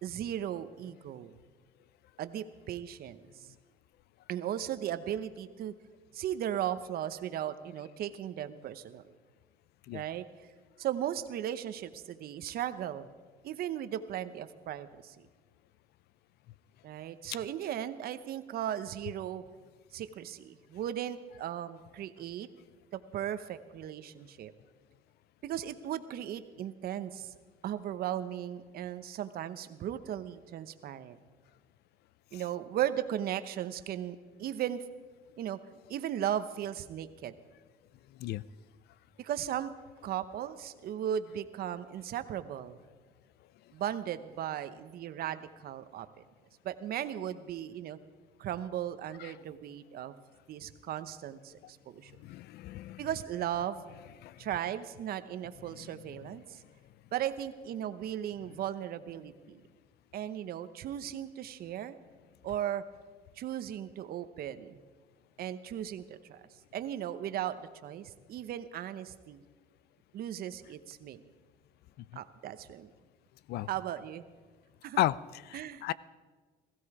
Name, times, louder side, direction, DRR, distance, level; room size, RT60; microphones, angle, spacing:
voice 1, 0.0-1.3 2.2-3.5 4.3-5.7 6.1-9.0 9.9-10.2 10.8-13.1 13.4-15.3 16.8-19.4 19.9-22.5 22.9-24.5 25.4-27.3 27.6-31.2 32.3-34.8 35.4-35.6 35.9-37.3 39.2-39.7 40.0-42.8 43.7-46.1 46.6-48.0 48.4-50.1 50.5-52.1 53.0-53.8 54.4-56.6 57.1-59.6 60.1-62.0 62.4-62.8 63.4-64.8 65.4-66.4 66.7-69.4 70.1-71.2 72.1-72.9 73.7-74.3 74.8-75.0 75.5-75.8, right 11 dB, 65° right, 12 dB, 0.9 m, -37 dB
voice 2, 52.2-53.0 54.2-54.5 55.8-56.0 72.1-72.2 73.5-73.7 75.0-75.9, left 14 dB, 70° left, 20 dB, 0.5 m, -34 dB
16.5 x 15.5 x 4.8 m, 1.4 s
cardioid pair, 110°, 17 cm